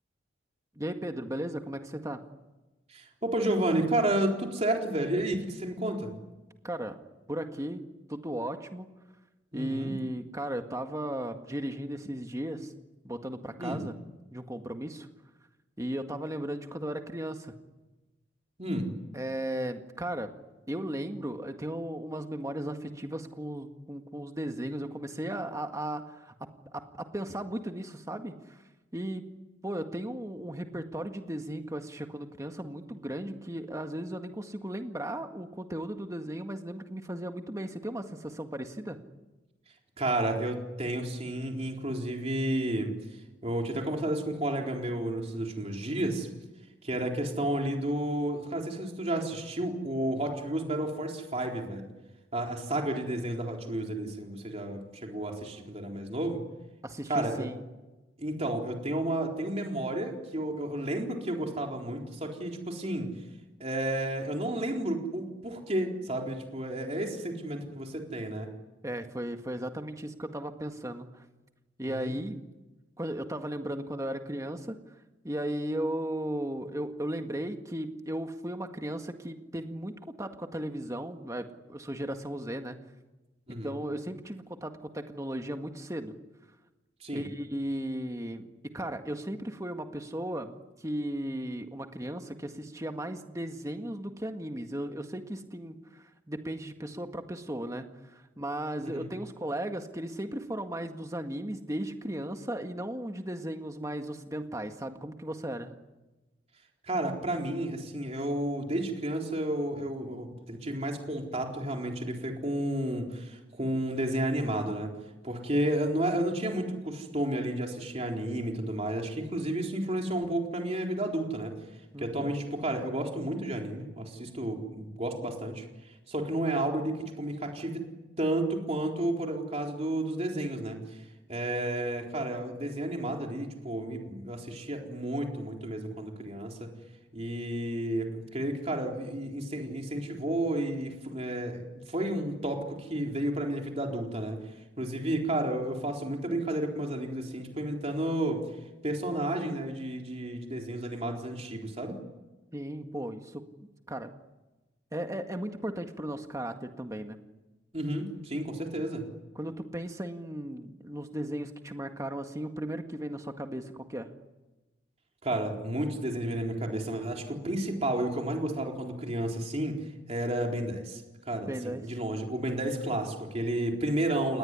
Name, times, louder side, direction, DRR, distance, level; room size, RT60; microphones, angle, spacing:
voice 1, 0.8-2.2 6.6-7.0 7.3-7.8 8.1-8.9 9.5-12.7 13.0-13.9 14.3-15.1 15.8-17.5 19.1-20.3 20.7-28.6 28.9-29.2 29.6-39.0 55.5-55.6 56.8-57.6 68.8-71.2 71.8-72.4 73.0-74.8 75.2-82.8 83.5-86.1 87.1-105.7 121.9-122.3 152.5-153.5 153.9-154.1 154.9-157.2 159.4-164.1 171.5-171.9, right 1 dB, 15° right, 6 dB, 1.9 m, -36 dB
voice 2, 2.9-6.1 9.5-10.0 13.6-13.8 18.6-18.9 40.0-42.9 43.4-46.3 46.8-51.9 52.3-56.4 57.1-57.5 58.2-63.1 63.6-68.5 71.8-72.1 83.5-83.7 87.0-87.3 98.8-99.1 106.9-114.9 115.2-121.5 122.0-125.7 126.1-127.9 128.2-130.8 131.3-136.7 137.1-141.6 141.9-144.4 144.8-148.4 148.8-152.0 157.7-159.0 165.2-169.8 170.1-174.4, right 1 dB, 30° right, 2 dB, 4.0 m, -31 dB
29.0 x 19.5 x 9.8 m, 1.1 s
head